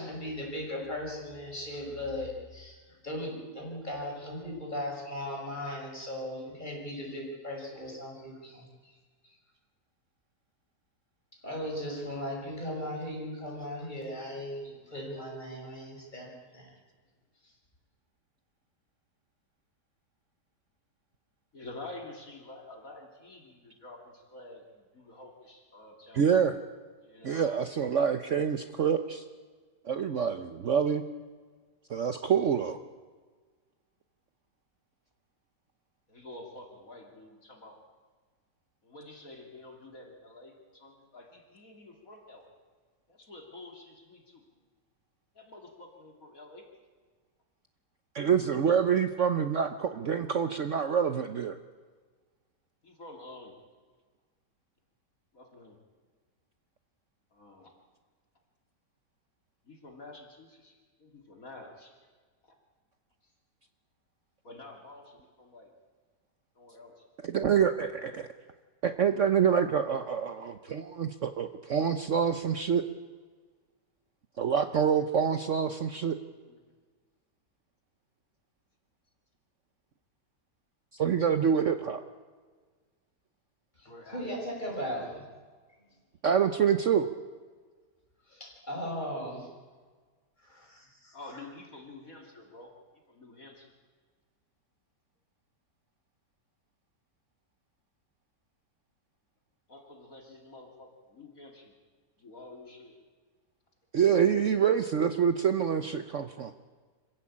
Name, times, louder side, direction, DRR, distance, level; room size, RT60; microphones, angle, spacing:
voice 1, 0.0-2.8 3.0-8.9 11.4-16.7 83.8-85.2 88.3-89.5 90.4-91.1, left 1 dB, 25° left, -2 dB, 6.3 m, -37 dB
voice 2, 21.5-26.3 27.0-27.6 36.1-37.8 38.8-42.5 43.1-44.6 45.3-46.7 52.8-53.5 55.3-55.8 57.3-57.7 59.6-61.9 63.2-63.3 64.4-65.7 66.5-67.0 76.4-76.6 83.9-84.4 91.1-92.7 93.1-93.7 99.7-101.7 102.2-103.0, left 2 dB, 50° left, 1 dB, 3.2 m, -49 dB
voice 3, 26.1-26.6 27.2-29.2 29.9-31.0 31.9-32.8 48.1-51.6 67.2-68.3 68.8-72.8 74.4-76.1 81.0-82.0 86.2-87.1 103.9-106.5, right 7 dB, 55° right, 9 dB, 1.1 m, -26 dB
26.0 x 15.5 x 8.7 m, 1.5 s
omnidirectional pair, 1.8 m